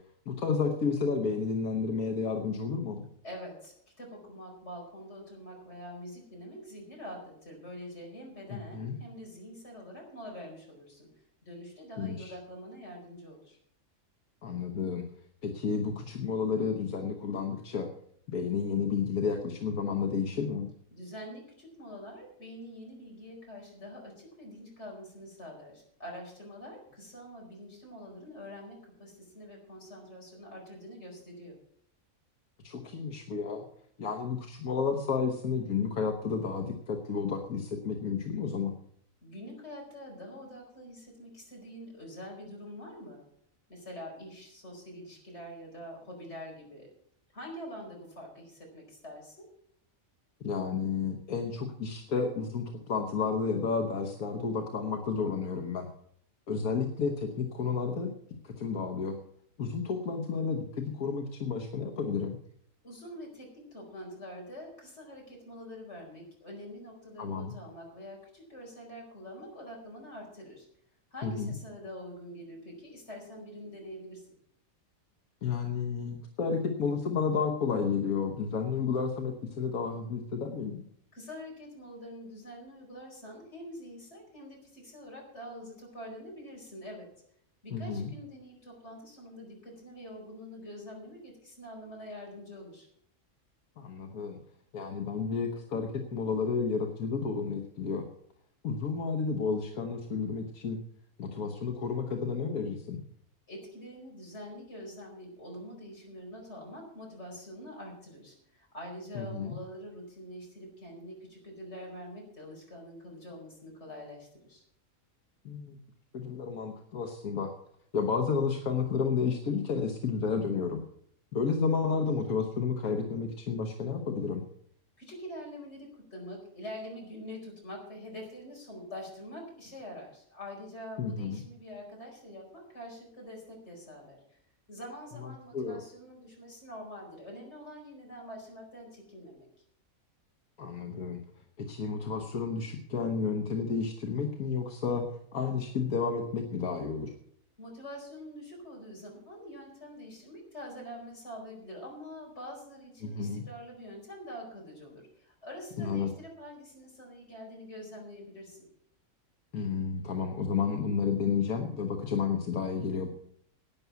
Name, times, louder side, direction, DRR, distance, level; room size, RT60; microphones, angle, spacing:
voice 1, 0.3-3.0 8.5-9.0 12.0-12.3 14.4-15.1 15.4-17.9 18.3-20.7 32.6-33.6 34.0-38.7 50.4-55.9 56.5-58.1 58.4-59.2 59.6-62.4 67.2-67.5 71.2-71.5 75.4-80.8 87.7-88.1 93.8-94.4 94.7-98.1 98.6-100.8 101.2-103.0 109.1-109.6 115.4-115.8 116.1-117.5 117.9-120.8 121.3-124.4 131.0-131.4 135.5-135.8 140.6-141.2 141.6-147.1 153.0-153.4 155.8-156.1 159.5-163.1, left 5 dB, 85° left, 3 dB, 1.6 m, -31 dB
voice 2, 3.2-11.1 11.4-13.6 20.9-31.6 39.2-43.2 43.7-46.9 47.3-49.5 62.8-70.7 71.1-74.3 81.1-87.1 87.6-92.9 103.5-114.6 125.0-134.4 134.7-139.5 147.6-158.6, equal, 50° left, -1 dB, 5.0 m, -45 dB
11.5 x 9.4 x 7.0 m, 0.68 s
omnidirectional pair, 1.5 m